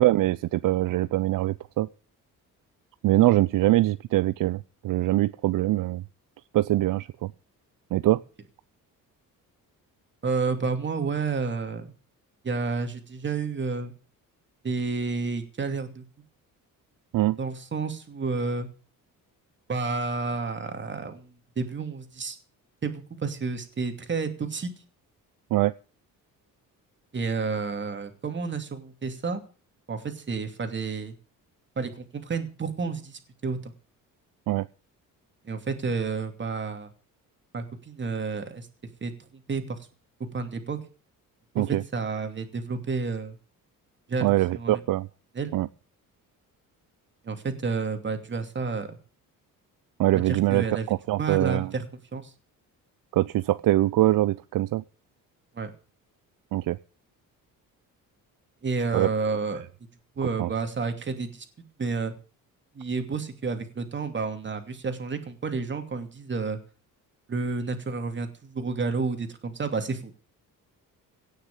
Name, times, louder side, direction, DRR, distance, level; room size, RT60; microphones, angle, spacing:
voice 1, 0.0-1.9 3.0-6.0 6.5-7.3 7.9-8.2 17.1-17.4 25.5-25.7 34.5-34.7 41.6-41.8 44.2-45.1 45.5-45.7 50.0-51.7 53.1-54.8 56.5-56.8 58.9-59.1 60.4-60.5, right 16 dB, 70° right, 16 dB, 0.6 m, -23 dB
voice 2, 10.2-11.9 12.4-13.9 14.6-16.0 17.4-18.7 19.7-22.4 22.8-24.7 27.1-29.4 29.9-31.1 31.8-33.7 35.4-36.9 37.5-38.7 39.0-39.8 40.3-40.8 41.6-43.4 44.1-44.8 45.3-45.6 47.2-49.0 50.1-50.9 51.2-51.8 52.1-52.3 55.6-55.7 58.6-59.6 60.2-61.4 61.8-62.1 62.7-66.6 67.3-70.1, right 4 dB, 35° right, 7 dB, 2.7 m, -30 dB
17.5 x 6.6 x 8.4 m, 0.38 s
cardioid pair, 130°, 34 cm